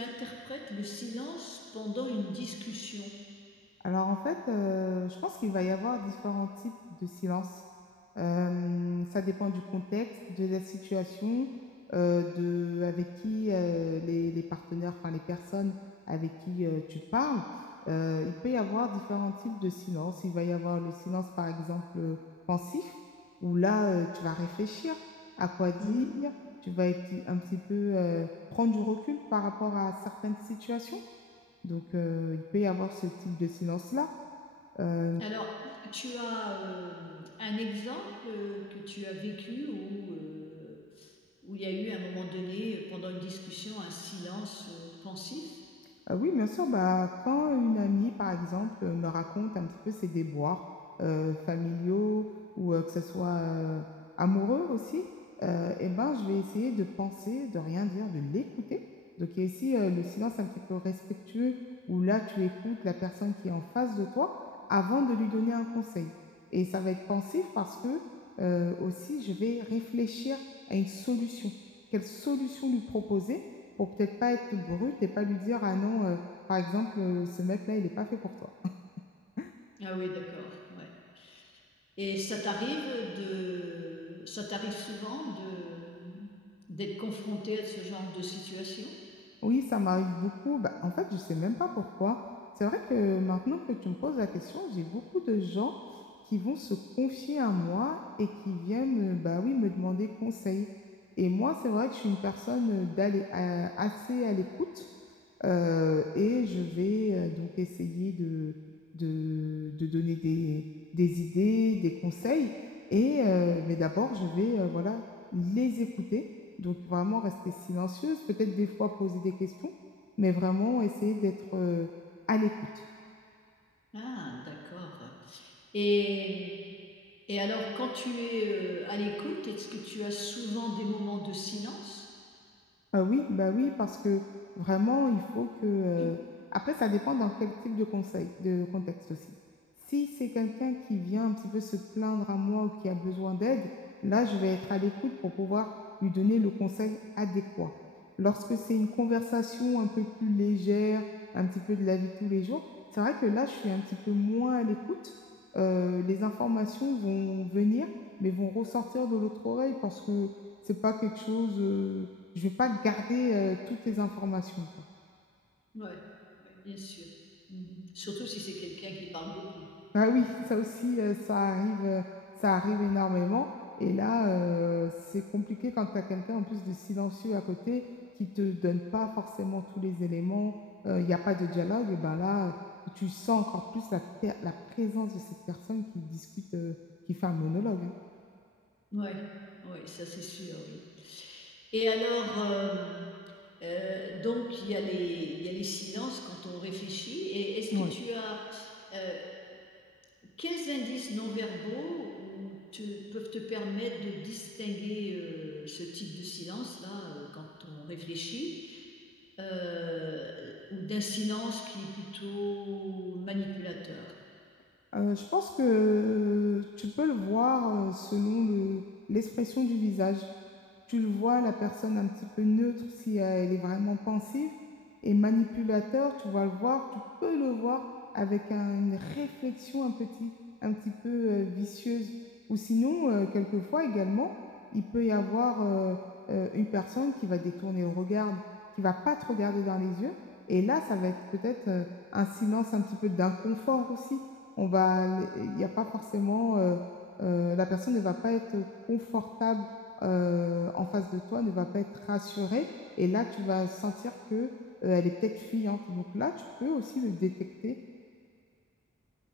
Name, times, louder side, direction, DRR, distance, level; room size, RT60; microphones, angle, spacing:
voice 1, 0.0-3.1 25.8-26.1 35.2-41.1 41.4-45.6 79.8-80.9 81.2-81.4 82.0-86.3 86.7-88.9 123.9-126.6 127.3-132.1 136.0-136.1 165.7-166.0 166.4-167.1 167.5-169.7 188.9-189.2 189.6-193.0 193.6-199.2 200.4-208.8 209.4-214.1, left 1 dB, 30° left, 1 dB, 1.2 m, -36 dB
voice 2, 3.8-6.5 7.0-7.6 8.2-11.5 11.9-15.7 16.1-17.4 17.9-22.2 22.5-22.9 23.4-25.0 25.4-26.3 26.6-29.9 30.2-31.0 31.6-34.1 34.8-35.2 46.1-50.6 51.0-52.2 52.6-53.9 54.2-55.0 55.4-58.5 58.7-58.8 59.2-60.9 61.3-61.6 61.9-64.3 64.7-66.1 66.5-68.0 68.4-70.4 70.7-71.5 71.9-73.4 73.8-76.2 76.5-78.5 79.4-79.5 89.4-92.2 92.6-95.7 96.3-100.7 101.2-104.9 105.4-108.5 108.9-110.6 110.9-112.5 112.9-115.0 115.3-116.2 116.6-119.5 120.2-121.9 122.3-122.5 132.9-134.2 134.6-136.2 136.5-139.2 139.9-143.7 144.0-145.7 146.0-147.7 148.2-151.0 151.3-152.6 152.9-154.8 155.0-155.1 155.5-157.9 158.2-160.3 160.7-162.1 162.3-164.7 169.9-172.0 172.4-173.5 173.8-177.9 178.2-180.5 180.8-182.5 183.0-184.5 184.8-186.3 186.5-186.8 187.1-187.9 197.7-197.9 214.9-218.8 219.1-220.3 220.9-224.5 225.0-227.8 228.1-230.3 230.6-232.1 232.5-234.3 234.7-236.0 236.3-238.4 238.8-240.1 240.5-241.9 242.1-244.2 244.6-246.8 247.2-249.7 250.0-252.7 253.0-254.5 254.8-256.3 256.6-257.3 257.6-257.8, left 4 dB, 45° left, 7 dB, 0.4 m, -30 dB
16.5 x 9.7 x 5.0 m, 2.4 s
head